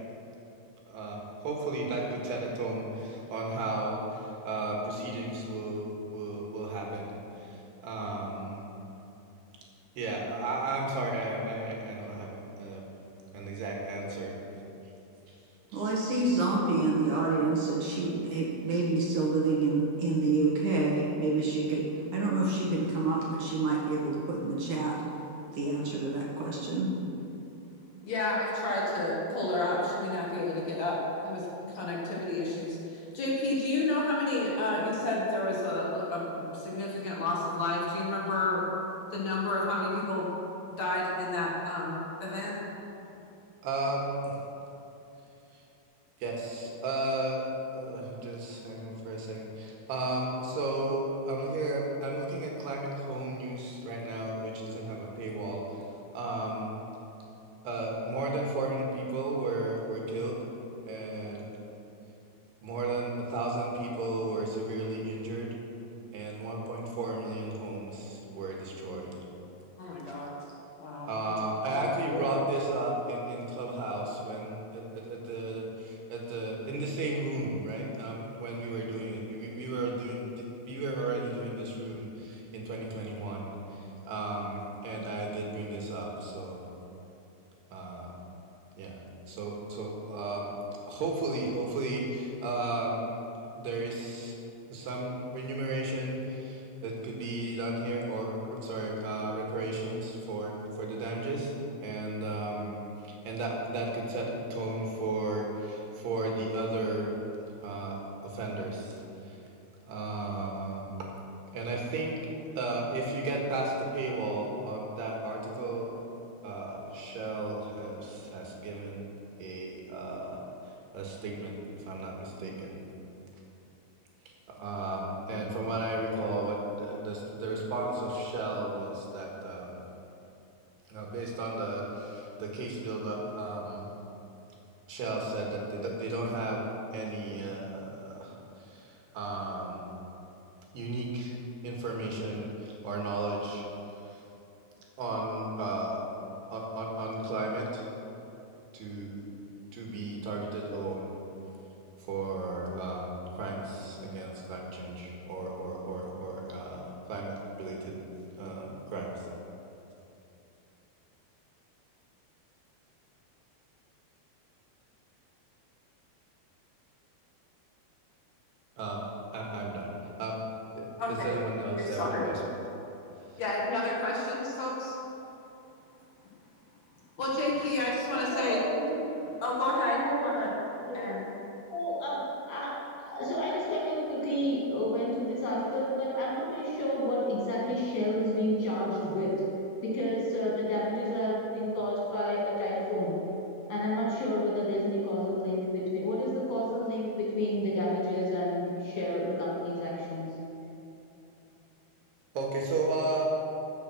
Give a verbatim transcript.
Uh, hopefully that would set a tone on how uh, proceedings will, will, will happen. Um, yeah, I, I'm sorry, I, I, I don't have uh, an exact answer. Well, I see Zombie in the audience, and she may be still living in, in the U K. Maybe she could, I don't know if she can come up, but she might be able to put in the chat the answer to that question. Yeah, I tried to pull her up. She may not be able to get up. It was connectivity issues. J P, do you know how many, uh, you said there was a, a significant loss of life. Do you remember the number of how many people died in that um, event? Um, yes. Uh, just hang on for a second. Um, so I'm here, I'm looking at Climate Home News right now, which doesn't have a paywall. Um, Uh, more than four hundred people were, were killed, and more than one thousand people were severely injured, and one point four million homes were destroyed. Oh my God. Wow. Uh, I actually brought this up in, in Clubhouse when, at, at, at the, at the, in the same room, right? Um, when we were doing it. We, we, were doing, we were already doing this room in twenty twenty-one, um, and I did bring this up, so. So, so uh, hopefully, hopefully uh, there is some remuneration that could be done here, or sorry, uh, reparations for for the damages, and um, and that that could set a tone for for the other uh, offenders. Uh, and I think uh, if you get past the paywall of that article, uh, Shell has has given a statement, if I'm not mistaken. Uh, and from what I recall, what the, the, the response of Shell was that, uh, uh, based on the, the case build-up, um, Shell said that they, they don't have any uh, um, unique information or knowledge on, uh, on, on, on climate to to be targeted alone for uh, crimes against climate change or, or, or, or uh, climate-related uh, crimes. Uh, I'm, I'm done. Uh, okay. Does anyone else have a question? Yeah, any other questions, folks? Well, J P, I just want to say, oh, go ahead. Go ahead. Oh, um, uh, so I just kind of quickly uh, went to this article, but I'm not really sure what exactly Shell is being charged with, because uh, the damages have been caused by a typhoon, and I'm not sure whether there's any causal link between. What is the causal link between the damages and Shell, the company's actions? Okay, so uh.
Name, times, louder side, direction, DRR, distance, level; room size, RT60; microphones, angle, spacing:
voice 1, 0.9-8.6 10.0-12.8 13.3-14.4 15.7-15.8 43.6-44.3 46.2-47.5 47.7-55.8 56.1-56.7 57.6-60.4 60.9-61.5 62.6-65.5 66.1-69.2 71.1-86.7 87.7-88.1 88.8-89.0 89.3-90.6 90.9-93.0 93.6-94.3 94.7-101.5 101.8-102.7 103.0-107.1 107.6-108.0 108.2-109.0 109.3-109.4 109.9-111.0 111.5-112.2 112.6-116.0 116.4-119.1 119.4-120.4 120.9-121.6 121.9-122.8 124.5-129.8 130.9-133.9 134.9-136.7 136.9-139.9 140.7-141.3 141.6-143.7 144.1-144.2 145.0-146.0 146.5-147.9 148.7-149.3 149.7-151.1 152.1-158.0 158.4-159.3 168.8-169.1 169.3-169.9 170.2-170.4 170.7-172.3 202.4-203.2, right 2 dB, 85° right, -1 dB, 3.8 m, -34 dB
voice 2, 15.7-25.0 25.5-26.9, right 3 dB, 60° right, -3 dB, 2.5 m, -28 dB
voice 3, 28.0-31.0 31.2-38.7 39.1-40.3 40.7-42.5 69.8-70.3 70.8-71.3 71.7-72.2 171.0-171.4 171.7-172.3 173.4-174.9 177.2-178.6 179.4-180.5 180.9-181.2, left 2 dB, 50° left, -4 dB, 2.5 m, -31 dB
voice 4, 178.1-179.0 179.9-180.3 180.9-181.1 181.7-182.7 183.1-189.4 189.8-193.2 193.7-200.3, equal, 70° left, -5 dB, 4.6 m, -30 dB
14.5 x 7.1 x 6.0 m, 2.9 s
omnidirectional pair, 4.7 m